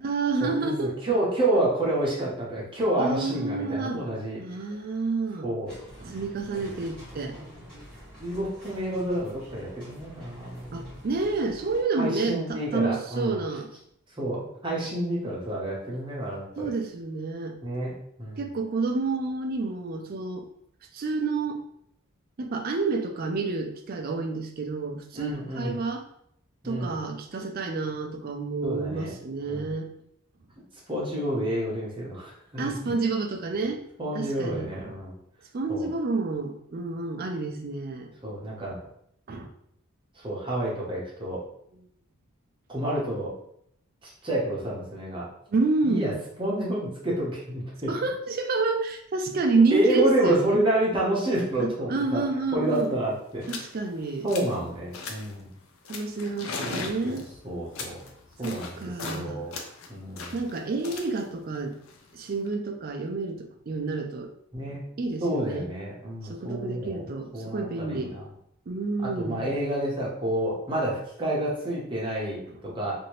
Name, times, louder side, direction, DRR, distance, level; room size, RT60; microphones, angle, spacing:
voice 1, 0.0-1.0 3.0-4.0 4.4-5.5 6.0-7.4 10.7-13.7 16.6-17.6 18.4-20.5 20.9-21.6 22.4-26.0 26.6-29.9 32.6-33.8 34.1-35.0 35.5-38.1 39.3-39.5 45.5-46.2 47.9-50.6 51.9-52.9 53.5-54.3 55.9-57.3 58.4-59.5 60.3-61.8 62.1-64.3 64.7-65.7 66.3-68.2 68.7-69.5 72.5-72.6, right 3 dB, 40° right, 4 dB, 0.4 m, -29 dB
voice 2, 0.6-4.4 5.4-5.7 7.1-7.4 8.2-10.9 12.0-13.4 14.2-16.7 17.6-17.9 18.2-18.5 25.1-25.8 26.6-27.0 28.6-29.1 29.5-29.7 30.9-32.7 34.0-35.1 35.7-35.9 38.2-38.8 40.2-41.4 42.7-43.3 44.0-45.3 45.8-46.1 46.4-47.9 49.7-52.2 52.5-53.5 54.2-55.5 56.6-58.0 58.4-59.5 59.9-60.3 64.5-64.8 65.2-67.0 67.3-68.2 69.0-73.0, right 1 dB, 20° right, -5 dB, 0.8 m, -29 dB
sound 1, 5.6-11.8, equal, 5° left, 1.5 m, -47 dB
sound 2, 52.4-52.5 52.6-52.9 53.4-53.7 54.1-54.6 54.9-55.4 55.9-59.2 59.5-62.5, left 4 dB, 65° left, 0.5 m, -39 dB
2.8 x 2.7 x 3.0 m, 0.70 s
head